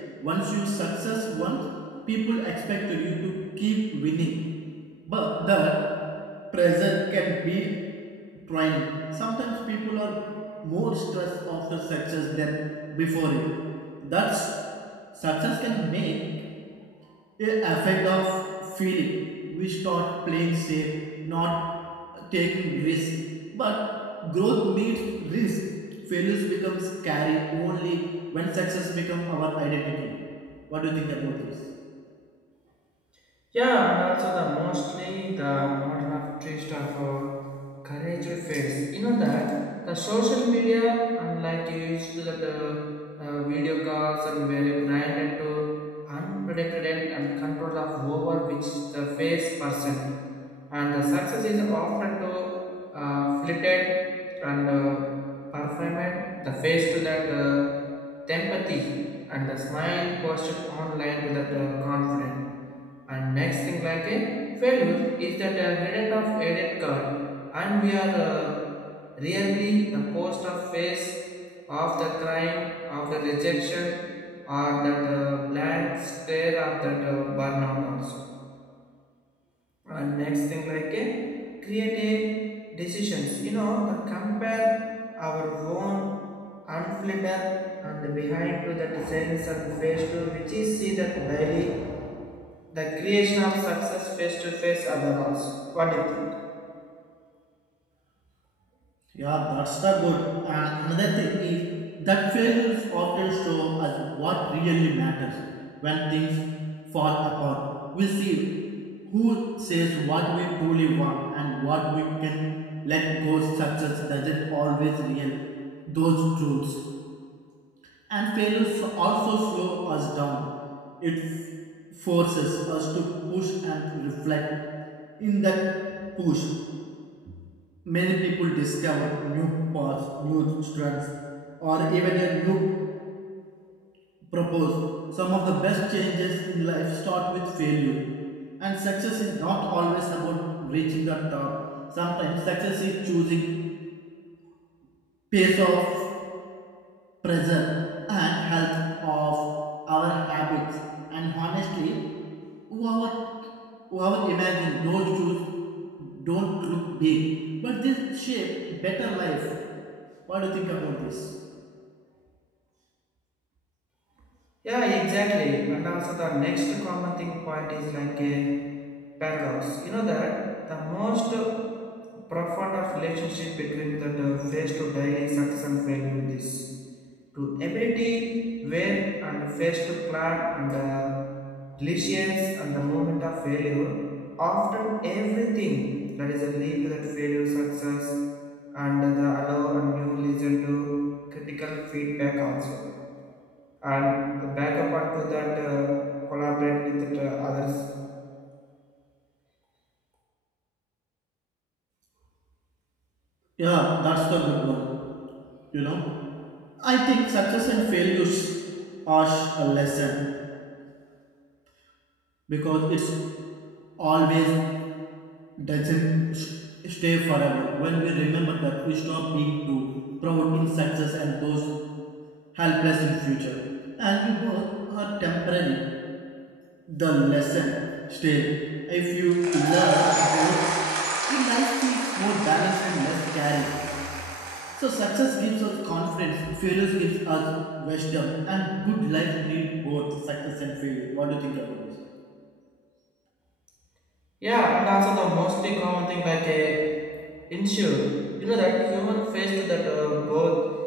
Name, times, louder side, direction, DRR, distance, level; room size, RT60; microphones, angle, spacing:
voice 1, 0.2-1.7 2.1-4.4 5.1-5.8 6.5-7.7 8.5-10.3 10.6-12.6 12.9-13.5 14.0-14.5 15.2-16.2 17.4-18.4 18.7-19.2 19.5-21.0 21.2-21.6 22.1-23.1 23.5-23.9 24.2-25.6 26.1-28.0 28.3-30.1 30.7-31.6 99.1-101.6 102.0-105.4 105.8-106.4 106.9-107.6 107.9-108.5 109.1-112.5 112.8-115.4 115.9-116.8 118.1-120.5 121.0-121.2 122.0-124.5 125.2-125.7 126.2-126.5 127.9-131.1 131.6-132.7 134.3-134.8 135.1-138.0 138.6-141.6 141.9-143.5 145.3-146.0 147.2-147.7 148.1-149.5 149.9-150.8 151.1-152.0 152.7-153.2 153.9-155.4 156.0-157.3 157.6-159.4 160.3-161.3 203.6-204.9 205.7-206.1 206.8-208.5 209.1-210.2 212.5-213.1 214.0-214.6 215.6-216.5 216.8-219.9 220.2-221.7 222.5-223.6 224.0-225.8 226.9-227.8 228.1-228.5 228.9-230.7 231.3-237.5 237.8-241.9, right 3 dB, 45° right, -1 dB, 1.6 m, -25 dB
voice 2, 33.5-37.6 37.8-42.9 43.2-45.8 46.1-50.0 50.7-52.5 52.9-54.0 54.4-55.2 55.5-57.7 58.3-58.9 59.3-62.5 63.1-64.3 64.6-67.2 67.5-68.6 69.2-71.1 71.7-74.1 74.5-78.2 79.8-81.2 81.6-82.4 82.7-84.8 85.2-86.2 86.7-87.5 87.8-92.2 92.7-96.2 164.6-168.6 169.2-171.6 172.3-176.6 177.3-178.4 178.6-181.3 181.7-184.0 184.4-188.2 188.7-191.0 191.3-192.8 193.8-197.9 244.4-246.9 247.5-250.7, equal, 5° right, -3 dB, 3.6 m, -26 dB
sound 1, 229.3-235.3, right 2 dB, 80° right, 2.8 m, -28 dB
12.5 x 7.9 x 6.7 m, 2.2 s
cardioid pair, 110°, 17 cm